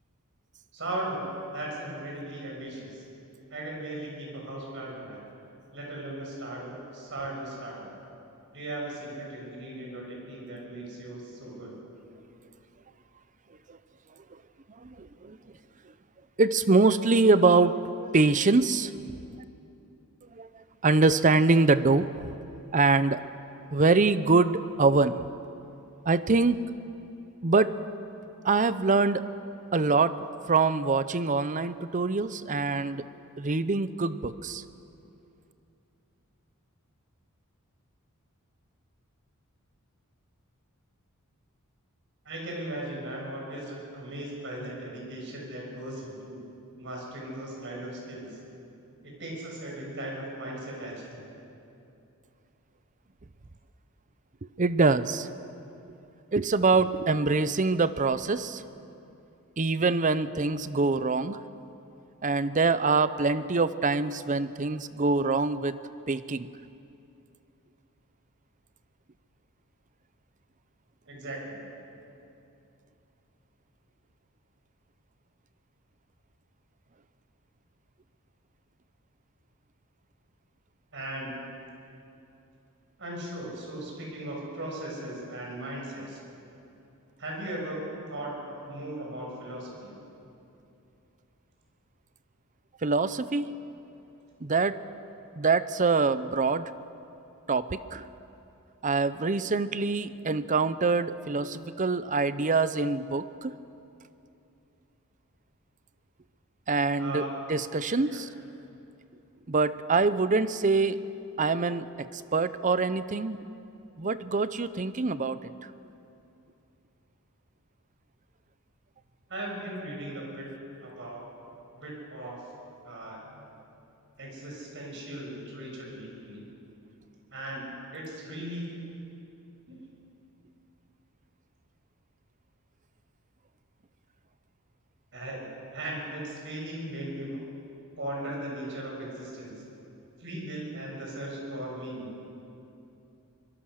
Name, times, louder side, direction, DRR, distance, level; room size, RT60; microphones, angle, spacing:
voice 1, 0.7-3.0 3.5-5.2 5.7-7.9 8.5-11.7 42.2-46.4 46.8-48.4 49.0-51.2 71.1-71.6 80.9-81.4 83.0-86.2 87.2-89.9 107.0-107.3 108.0-108.2 119.3-120.5 120.8-121.3 121.7-122.4 122.8-123.4 124.2-126.4 127.3-128.9 129.7-129.8 135.1-135.4 135.7-137.5 138.0-139.5 140.2-142.1, right 1 dB, 55° right, -1 dB, 6.7 m, -37 dB
voice 2, 14.8-15.4 16.4-18.9 20.3-20.5 20.8-22.4 22.7-23.2 23.7-25.3 26.1-26.6 27.4-27.7 28.4-29.3 29.7-33.0 33.4-34.6 54.6-55.3 56.3-58.6 59.6-61.4 62.2-65.8 66.1-66.5 92.8-93.6 94.4-94.8 95.4-96.7 97.5-98.0 98.8-103.5 106.7-108.3 109.5-111.0 111.4-113.4 114.0-115.4, right 3 dB, 35° right, 14 dB, 0.7 m, -24 dB
24.0 x 22.0 x 6.5 m, 2.8 s
head